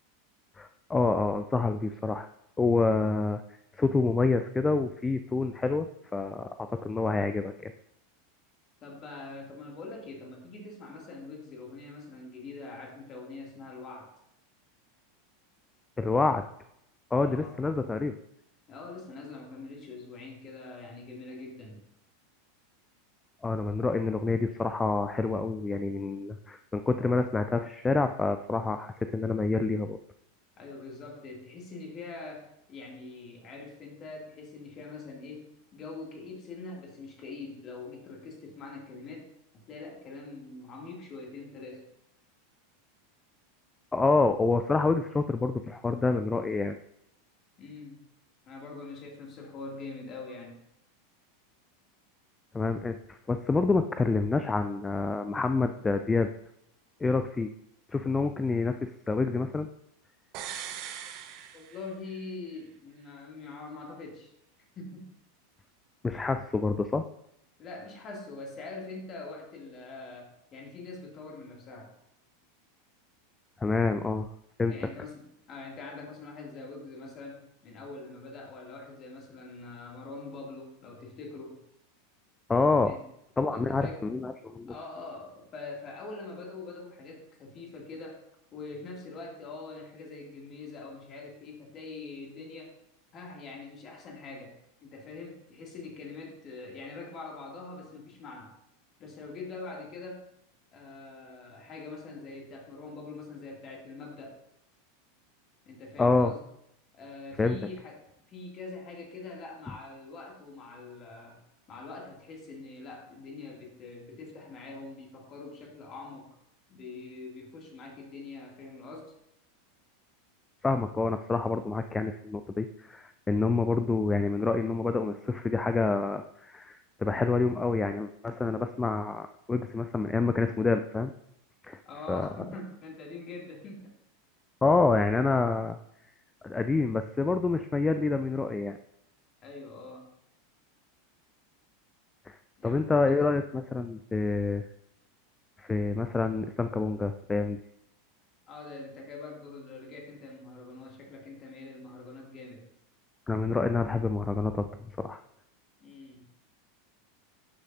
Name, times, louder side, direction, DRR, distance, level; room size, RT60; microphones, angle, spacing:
voice 1, 0.6-2.3 2.6-3.4 3.8-7.7 16.0-16.4 17.1-18.2 23.4-30.0 43.9-46.8 52.5-56.3 57.0-57.5 57.9-59.7 66.0-67.0 73.6-74.3 74.6-74.8 82.5-82.9 83.4-84.7 106.0-106.3 107.4-107.6 120.6-131.1 131.6-131.8 132.1-132.3 134.6-135.8 136.4-138.8 142.3-142.4 142.6-144.6 145.6-147.6 153.3-154.7 155.0-155.2, left 3 dB, 15° left, 9 dB, 0.3 m, -27 dB
voice 2, 8.8-14.1 17.2-17.6 18.7-21.8 30.6-41.8 47.6-48.0 48.5-50.6 61.5-64.3 64.8-65.1 67.6-71.9 74.7-81.6 82.9-83.0 83.5-84.1 84.7-88.2 88.5-92.7 93.1-94.5 94.8-98.6 99.0-100.3 100.7-104.4 105.6-106.4 106.9-108.0 108.3-111.4 111.7-116.3 116.7-119.1 131.9-133.9 139.4-140.1 142.6-143.2 148.5-152.7 155.8-156.3, left 3 dB, 35° left, 0 dB, 2.3 m, -44 dB
sound 1, 60.3-62.3 62.6-62.7, right 9 dB, 45° right, 0.8 m, -41 dB
11.5 x 6.4 x 2.6 m, 0.78 s
figure-of-eight pair, 85°, 0 cm